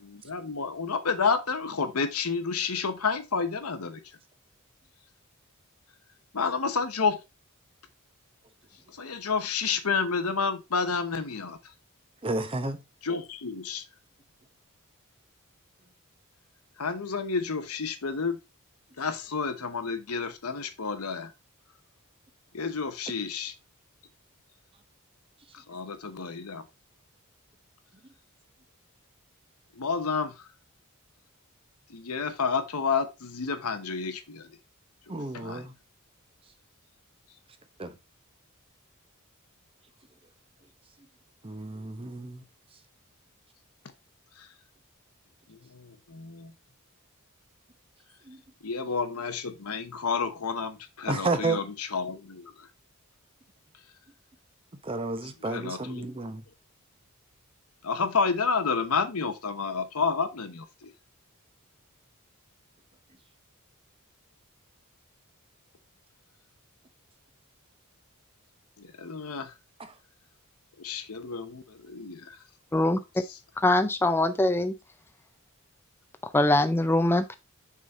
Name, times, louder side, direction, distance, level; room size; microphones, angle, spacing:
voice 1, 0.0-4.0 6.3-7.2 9.0-11.6 13.0-13.8 16.8-18.4 19.0-21.3 22.5-23.5 25.7-26.6 29.8-30.3 31.9-34.5 35.1-35.6 45.7-46.5 48.6-52.4 55.4-56.1 57.8-60.9 68.8-69.5 70.8-72.4 73.3-73.4, left 5 dB, 90° left, 1.0 m, -30 dB
voice 2, 12.2-12.8 35.1-35.7 37.8-37.9 41.4-42.4 48.3-48.4 51.1-51.6 54.8-56.4 69.8-69.9, right 2 dB, 25° right, 0.7 m, -31 dB
voice 3, 73.6-74.7 76.3-77.4, left 1 dB, 10° left, 0.4 m, -23 dB
6.1 x 4.0 x 4.1 m
head